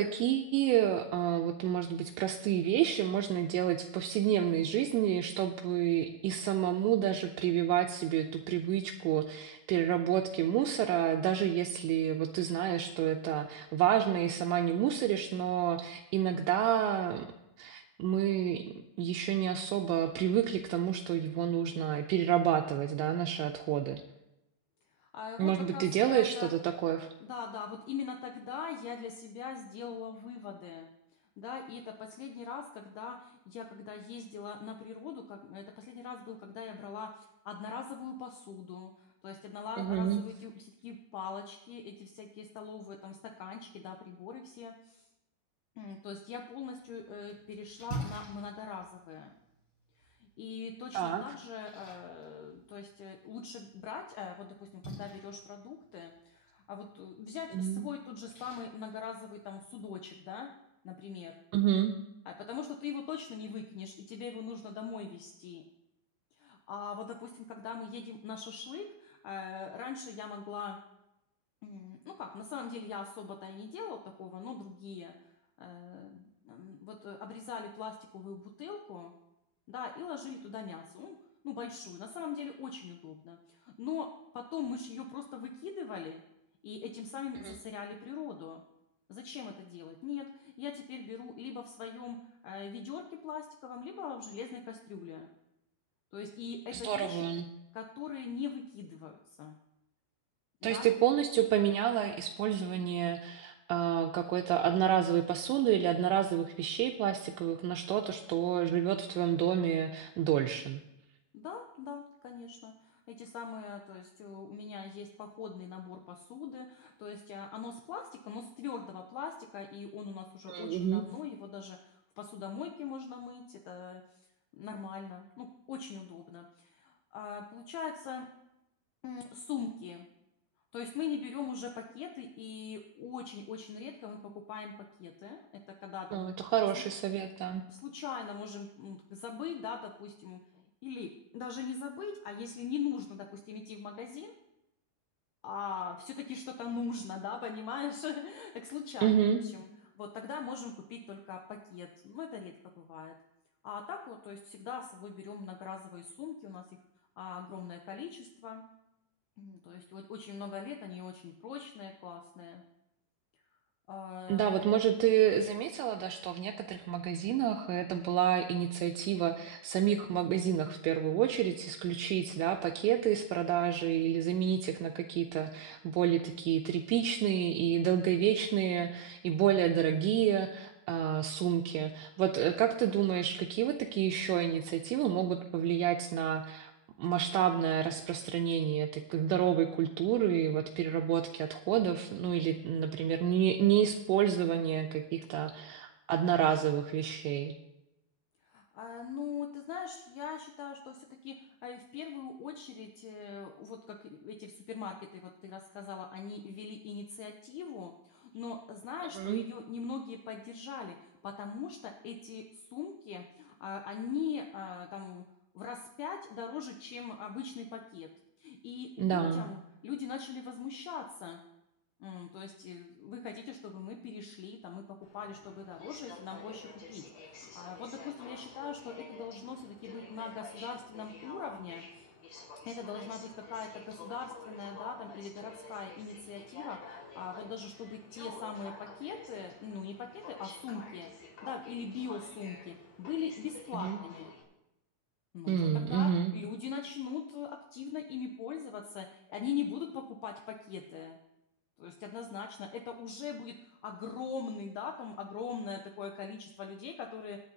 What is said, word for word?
Какие, а, вот, может быть, простые вещи можно делать в повседневной жизни, чтобы и самому даже прививать себе эту привычку переработки мусора, даже если вот ты знаешь, что это важно и сама не мусоришь, но иногда мы еще не особо привыкли к тому, что его нужно перерабатывать, да, наши отходы. А вот Может как быть, ты раз я делаешь это что-то такое? да-да, вот именно тогда я для себя сделала выводы. Да, и это последний раз, когда я когда ездила на природу, как это последний раз был, когда я брала одноразовую посуду, то есть Мгм. одноразовые эти все такие палочки, эти всякие столовые там стаканчики, да, приборы все. М, то есть я полностью, э, перешла на многоразовые. И точно так Так. же, э, то есть, э, лучше брать, э, вот, допустим, когда берешь продукты, а вот, э, взять Мгм. свой тот же самый многоразовый там судочек, да, например, Мгм. а, потому что ты его точно не выкинешь, и тебе его нужно домой везти. А вот, допустим, когда мы едем на шашлык, э, раньше я могла, м, ну как, на самом деле я особо-то и не делала такого, но другие, э, м, вот, э, обрезали пластиковую бутылку, да, и ложили туда мясо, ну, ну, большую. На самом деле очень удобно. Но потом мы ж ее просто выкидывали и этим самым Мгм. засоряли природу. Зачем это делать? Нет, я теперь беру либо в своем э, ведерке пластиковом, либо в железной кастрюле. То есть и это вещи, Здорово. которые не выкидываются, То есть ты да. полностью поменяла использование, а, какой-то одноразовой посуды или одноразовых вещей пластиковых на что-то, что живет в твоем доме дольше. Да, да, конечно. Эти самые, то есть э, у меня есть походный набор посуды, то есть а, оно с пластика, но с твердого пластика, и он у нас уже очень Мгм. давно, его даже в посудомойке можно мыть, это нормально, ну, очень удобно. А, получается, м, сумки. То есть мы не берем уже пакеты, и очень-очень редко мы покупаем пакеты. Это когда там Ну, это хороший совет, да. случайно можем, м, забыть, да, допустим, или даже не забыть, а если не нужно, допустим, идти в магазин, а все-таки что-то нужно, да, понимаешь, так случайно, в Мгм. общем, вот тогда можем купить только пакет, но это редко бывает. А так вот, то есть всегда с собой берем многоразовые сумки, у нас их а, огромное количество, м, то есть вот очень много лет, они очень прочные, классные. Да, вот, А, может, ты заметила, да, что в некоторых магазинах это была инициатива самих магазинов в первую очередь исключить, да, пакеты из продажи или заменить их на какие-то более такие тряпичные и долговечные и более дорогие а, сумки. Вот э, как ты думаешь, какие вот такие еще инициативы могут повлиять на масштабное распространение этой к здоровой культуры, вот переработки отходов, ну или, например, не, не использование каких-то одноразовых вещей. А, ну, ты знаешь, я считаю, что все-таки в первую очередь, э, вот как и эти супермаркеты, вот ты рассказала, они ввели инициативу, но знаешь, что Мгм. ее немногие поддержали, потому что эти сумки, а, они а, там в раз пять дороже, чем обычный пакет. И Да. людям, люди начали возмущаться. М, то есть, э, вы хотите, чтобы мы перешли, там, мы покупали, чтобы дороже, если нам проще купить. А, вот, допустим, я считаю, что это должно все-таки быть на государственном уровне, это должна быть какая-то государственная, да, там, или городская инициатива, а, вот даже чтобы те самые пакеты, ну, не пакеты, а сумки, да, или биосумки были Мгм. бесплатными. Ну, вот М, тогда мгм. люди начнут э, активно ими пользоваться, они не будут покупать пакеты. То есть однозначно это уже будет огромный, да, там огромное такое количество людей, которые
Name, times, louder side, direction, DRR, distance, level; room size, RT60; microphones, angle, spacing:
voice 1, 0.0-17.3 17.6-18.6 19.0-24.0 25.4-27.1 39.8-40.2 50.9-51.2 57.5-57.9 61.5-62.0 87.4-87.5 96.7-97.5 100.6-110.8 120.5-121.1 136.1-137.6 149.0-149.4 164.3-186.7 187.0-197.5 209.2-209.4 219.0-219.5 243.7-244.0 245.5-246.3, right 10 dB, 80° right, 3 dB, 2.7 m, -29 dB
voice 2, 25.0-26.5 27.2-30.9 31.4-45.1 45.8-49.3 50.0-60.5 60.9-61.4 62.3-65.6 66.4-70.8 71.6-79.1 79.7-81.2 81.4-84.1 84.3-86.2 86.6-88.6 89.1-92.2 92.4-95.3 96.1-97.2 97.7-99.6 100.7-100.9 111.3-124.2 124.6-128.3 129.0-130.1 130.7-134.2 134.5-134.7 135.0-135.5 135.8-136.3 136.7-136.8 137.7-144.3 145.4-149.7 150.0-153.2 153.6-156.7 157.2-158.6 159.4-162.6 163.9-164.7 198.4-215.2 215.6-218.1 218.4-221.4 222.0-224.8 225.1-232.1 232.6-244.3 245.3-251.2 251.8-257.4, left 7 dB, 85° left, 3 dB, 2.3 m, -42 dB
Splash splatter, 46.8-59.8, right 1 dB, 40° left, 1.5 m, -49 dB
Aircraft, 225.0-244.4, left 4 dB, 60° left, 3.3 m, -50 dB
22.0 x 8.6 x 2.7 m, 0.90 s
omnidirectional pair, 5.3 m